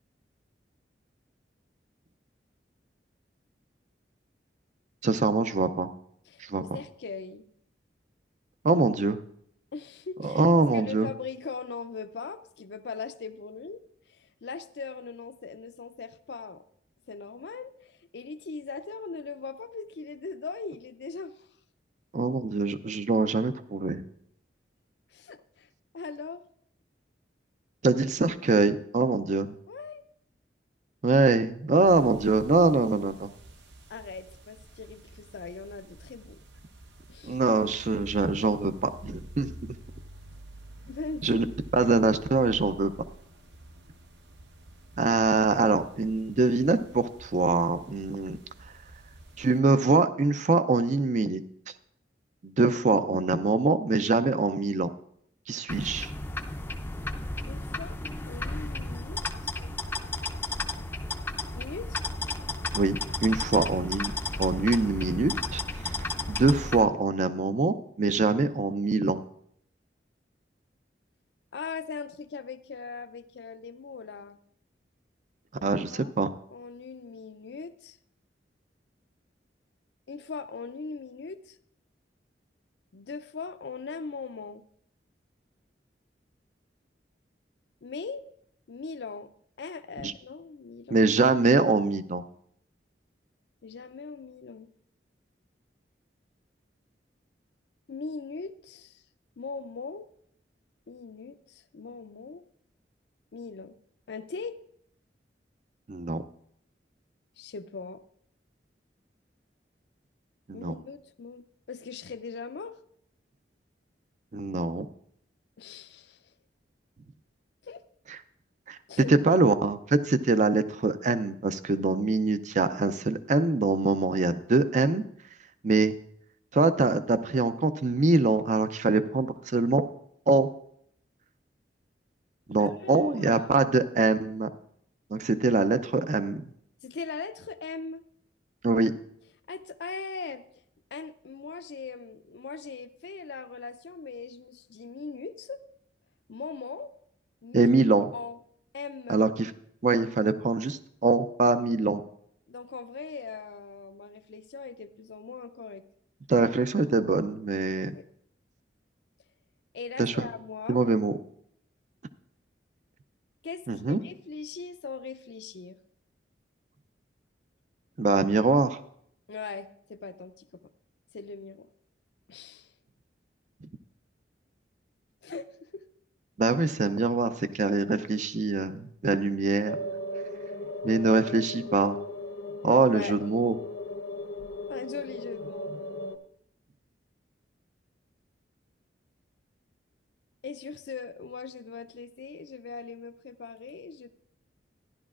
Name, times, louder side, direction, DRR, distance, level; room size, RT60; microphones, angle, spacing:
voice 1, 5.0-5.9 6.4-6.6 8.6-9.2 10.2-11.1 22.1-24.0 27.8-29.6 31.0-33.3 37.2-39.8 41.2-41.4 41.7-42.9 45.0-48.4 49.4-51.4 52.4-54.9 55.5-56.1 62.7-64.1 64.4-65.9 66.3-69.2 75.6-76.3 90.0-90.1 90.9-92.2 105.9-106.2 110.5-110.7 114.3-114.9 118.7-118.8 119.1-125.0 125.6-125.9 126.5-129.8 130.3-130.5 132.5-134.5 135.1-136.4 138.6-138.9 147.5-148.1 149.1-149.5 149.8-152.0 156.3-157.9 160.0-160.3 160.7-161.2 163.7-164.0 168.0-168.8 176.4-179.8 180.8-182.0 182.6-183.5, right 3 dB, 45° right, 12 dB, 0.5 m, -24 dB
voice 2, 6.3-7.4 9.7-13.8 14.2-16.6 17.1-21.5 25.1-25.7 25.9-26.4 29.7-30.0 33.9-36.4 37.1-37.4 40.9-41.4 57.5-58.0 58.3-59.2 59.6-59.7 61.5-62.0 64.3-64.4 71.5-74.4 75.6-76.1 76.5-78.0 80.1-81.6 82.9-84.6 87.8-88.2 88.7-89.3 89.6-91.0 93.6-94.7 97.9-99.0 99.4-100.1 100.9-102.4 103.3-103.7 104.1-104.6 107.4-108.0 110.5-112.8 115.6-116.2 117.6-117.8 118.9-119.1 132.6-133.7 136.8-138.0 139.5-140.5 140.9-145.6 146.3-146.9 147.4-147.7 148.1-148.4 148.7-149.2 152.5-155.8 157.8-158.0 159.7-160.8 163.4-165.8 169.3-170.5 171.1-171.7 172.3-172.7 175.2-175.8 182.9-183.2 184.7-185.7 190.4-194.1, left 4 dB, 65° left, 11 dB, 0.5 m, -40 dB
sound 1, 31.8-49.6, right 1 dB, 70° right, 0.8 m, -48 dB
sound 2, 55.7-66.8, left 2 dB, 10° left, 0.4 m, -33 dB
sound 3, 179.7-186.2, left 1 dB, 90° left, 1.0 m, -37 dB
14.0 x 11.0 x 2.4 m, 0.67 s
head